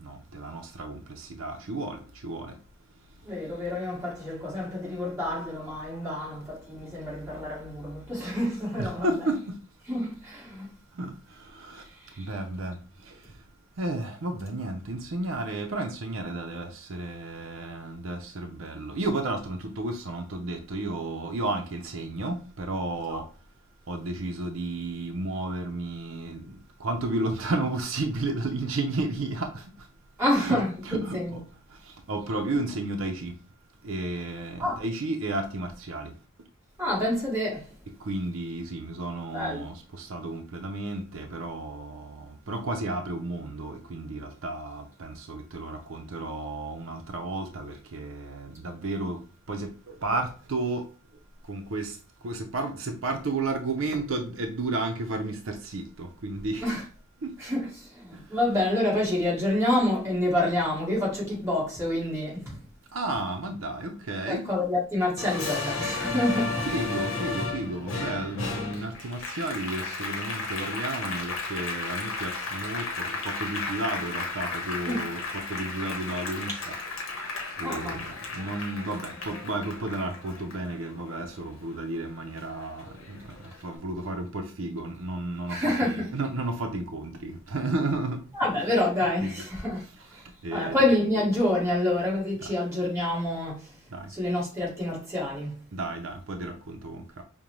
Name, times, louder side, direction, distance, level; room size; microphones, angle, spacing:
voice 1, 0.0-2.5 8.8-9.5 11.0-11.1 11.7-11.8 12.2-12.8 13.8-23.2 23.9-26.4 26.8-29.5 30.3-31.4 32.1-33.3 33.8-36.1 38.1-49.2 49.5-49.7 50.0-50.8 51.5-51.9 52.2-56.6 57.2-57.3 62.9-64.4 66.7-72.9 73.2-76.7 77.6-78.0 78.4-83.2 83.6-88.2 89.2-89.4 90.4-90.8 93.9-94.1 95.7-97.2, right 2 dB, 80° right, 0.6 m, -32 dB
voice 2, 3.2-9.3 9.8-10.7 12.1-12.3 23.1-23.2 30.2-31.4 34.6-34.8 36.8-37.7 39.3-39.6 56.6-56.9 57.4-62.6 64.3-66.8 74.9-75.0 77.6-78.0 85.5-86.1 88.3-89.8 90.1-90.2 90.5-93.7 94.1-95.6, left 1 dB, 15° right, 1.6 m, -28 dB
Applause, 65.2-82.0 82.4-83.5, left 3 dB, 80° left, 0.9 m, -34 dB
5.1 x 2.1 x 3.0 m
head